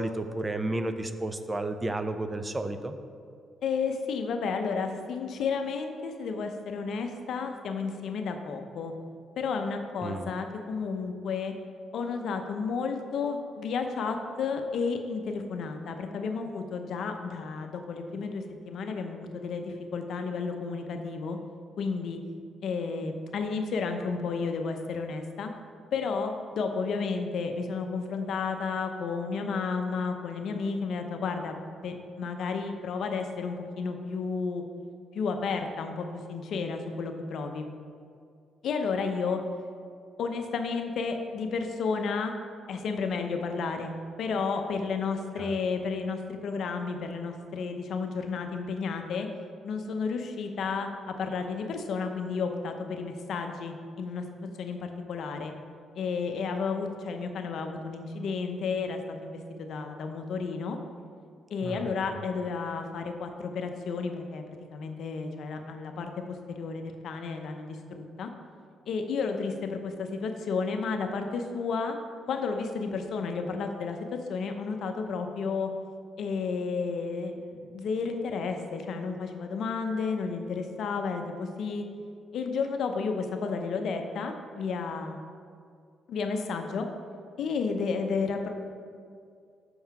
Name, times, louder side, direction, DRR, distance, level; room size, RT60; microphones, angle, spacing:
voice 1, 0.0-3.0 10.0-10.3 45.4-45.6 61.6-62.2, right 2 dB, 20° right, 8 dB, 0.5 m, -32 dB
voice 2, 3.6-8.9 9.4-11.5 11.9-21.4 21.8-22.2 22.6-25.5 25.9-31.6 31.8-34.6 35.1-37.7 38.6-39.4 40.2-42.3 42.7-43.9 44.2-49.3 49.6-54.2 54.6-55.5 55.9-60.8 61.5-64.4 64.7-68.3 68.9-72.0 72.3-74.0 74.3-75.7 76.2-81.8 82.3-85.2 86.1-86.9 87.4-88.5, left 5 dB, 70° left, 5 dB, 0.7 m, -32 dB
5.6 x 5.5 x 5.9 m, 2.3 s
cardioid pair, 90°, 0 cm